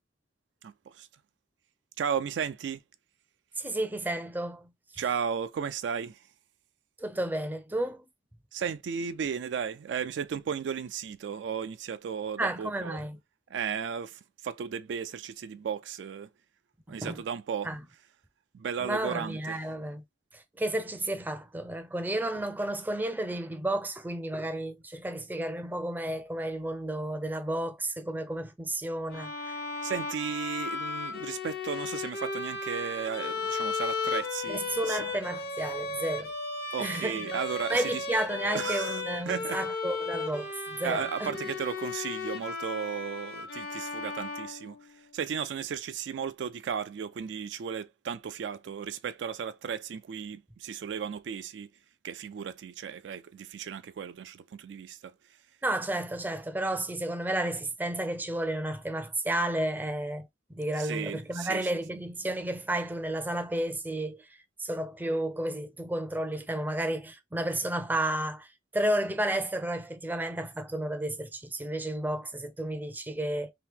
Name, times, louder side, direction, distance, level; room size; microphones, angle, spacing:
voice 1, 0.6-1.1 2.0-2.8 5.0-6.3 8.5-13.0 13.5-16.3 16.9-17.7 18.5-19.6 29.8-35.0 36.7-38.0 38.5-39.6 40.8-51.7 52.0-55.1 60.8-61.8, right 7 dB, 75° right, 0.3 m, -35 dB
voice 2, 3.6-4.7 7.0-8.0 12.4-13.2 16.9-17.2 17.6-17.8 18.8-20.0 20.3-29.6 34.5-36.3 36.8-37.4 37.7-41.3 55.6-64.3 64.6-73.5, right 1 dB, 10° right, 0.5 m, -32 dB
Bowed string instrument, 29.1-45.2, left 3 dB, 55° left, 0.7 m, -35 dB
2.9 x 2.7 x 3.4 m
head